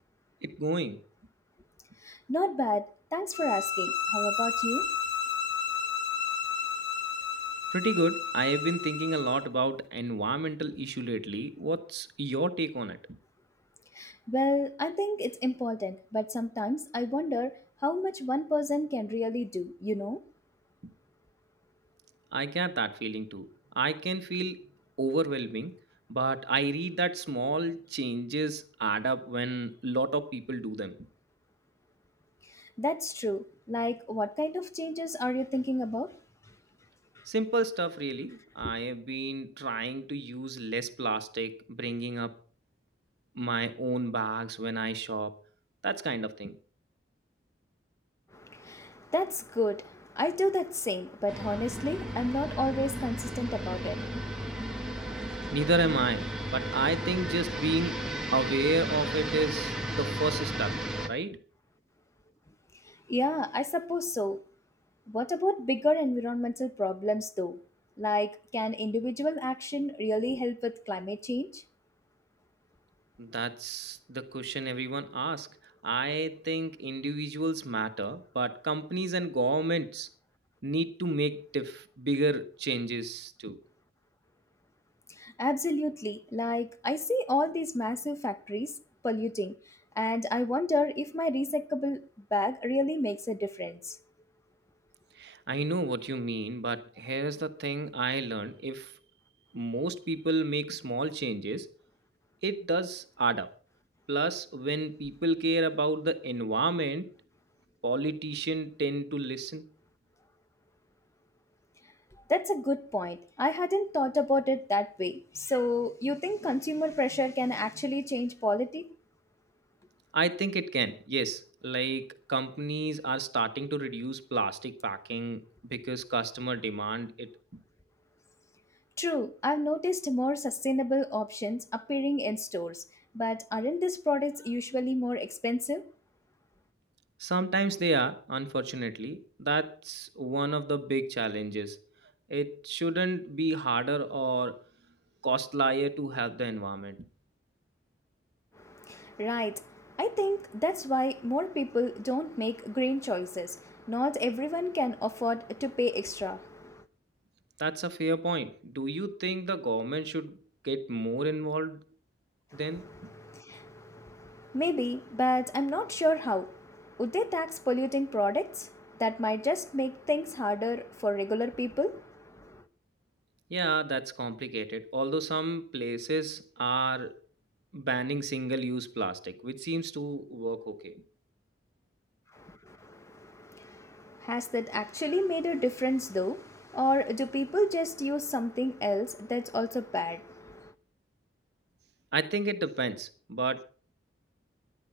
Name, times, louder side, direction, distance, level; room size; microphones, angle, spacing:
voice 1, 0.4-1.0 7.7-13.2 22.3-23.5 23.8-24.7 25.0-25.7 26.1-31.0 37.3-42.3 43.3-45.4 45.8-46.5 55.5-56.2 56.5-58.0 58.3-60.7 61.0-61.4 73.2-75.5 75.8-80.1 80.6-83.6 95.2-98.9 99.5-101.7 102.4-103.5 104.1-107.1 107.8-109.6 120.1-125.4 125.7-127.6 137.2-141.8 142.3-144.6 145.2-147.0 157.6-160.4 160.6-161.8 162.5-163.1 173.5-177.2 177.7-181.0 192.1-193.6, right 3 dB, 65° right, 1.2 m, -31 dB
voice 2, 2.0-2.8 3.1-4.9 14.0-17.5 17.8-20.2 32.8-36.1 48.3-55.6 63.1-64.4 65.1-67.6 68.0-71.6 85.2-88.7 89.0-89.5 90.0-92.0 92.3-94.0 112.3-118.8 129.0-132.8 133.1-135.8 148.6-156.8 162.5-162.6 163.1-172.6 182.4-190.7, left 1 dB, 15° left, 0.9 m, -30 dB
sound 1, 3.3-9.5, left 7 dB, 75° left, 2.0 m, -32 dB
sound 2, 51.3-61.1, right 1 dB, 5° right, 1.7 m, -35 dB
13.5 x 11.0 x 6.0 m
head